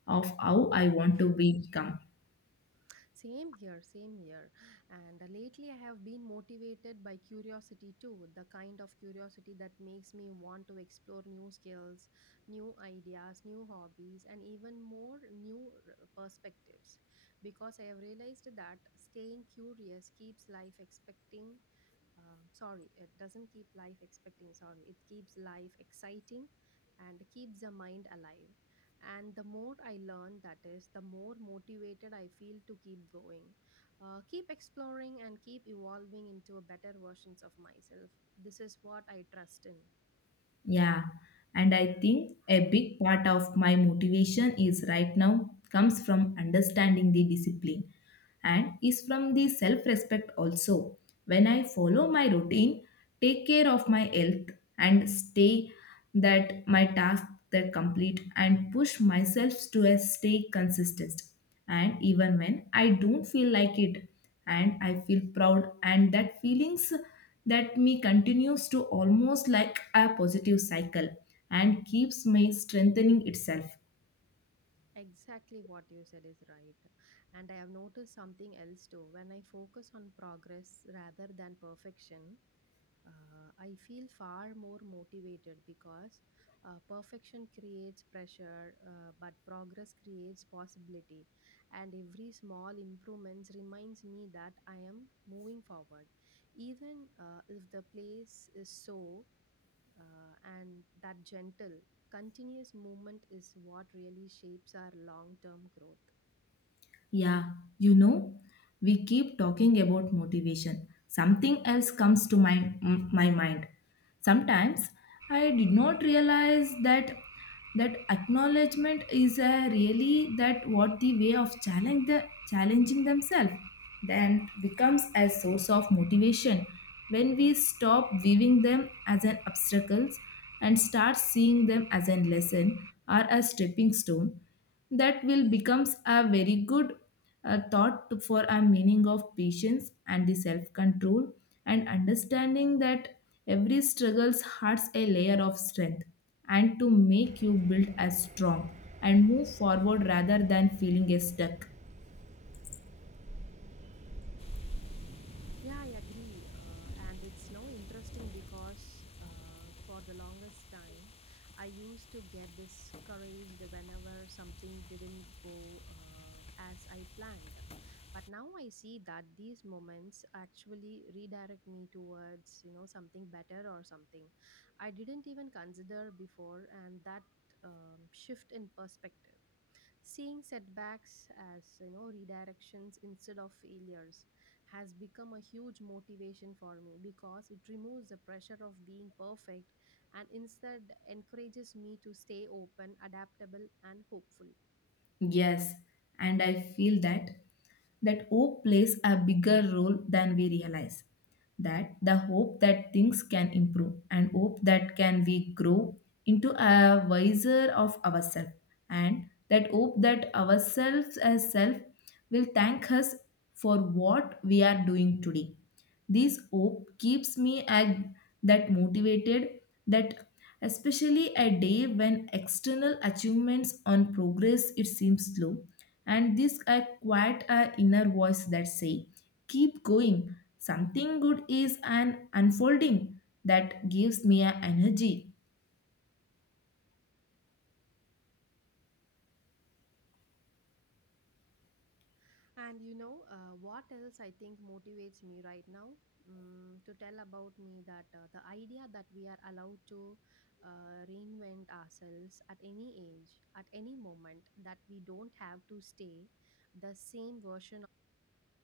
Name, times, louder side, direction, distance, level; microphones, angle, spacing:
voice 1, 0.1-2.0 40.6-41.2 41.5-47.9 48.4-51.0 51.3-52.9 53.2-61.3 61.7-64.1 64.5-71.2 71.5-73.7 107.1-108.4 108.8-110.9 111.1-113.7 114.2-123.7 124.0-126.8 127.1-130.2 130.6-134.4 134.9-137.0 137.4-141.3 141.7-143.1 143.5-146.0 146.5-151.7 195.2-195.8 196.2-197.4 198.0-201.0 201.6-206.0 206.3-208.5 208.9-211.9 212.3-213.2 213.6-215.5 216.1-218.1 218.4-219.6 219.9-225.7 226.1-229.0 229.5-230.4 230.7-233.2 233.4-235.3, left 4 dB, 50° left, 0.7 m, -27 dB
voice 2, 2.9-18.8 19.1-21.9 22.2-38.1 38.4-39.9 74.9-76.7 77.0-82.4 83.0-99.2 99.9-101.8 102.1-106.0 153.8-154.1 155.6-177.3 177.6-179.4 179.7-194.5 242.2-246.0 246.2-257.9, right 2 dB, 75° right, 4.1 m, -50 dB
sound 1, 115.2-132.9, right 3 dB, 15° right, 2.0 m, -48 dB
sound 2, 147.2-158.5, right 1 dB, 35° right, 1.6 m, -47 dB
sound 3, 154.4-168.3, left 1 dB, 30° left, 5.6 m, -52 dB
head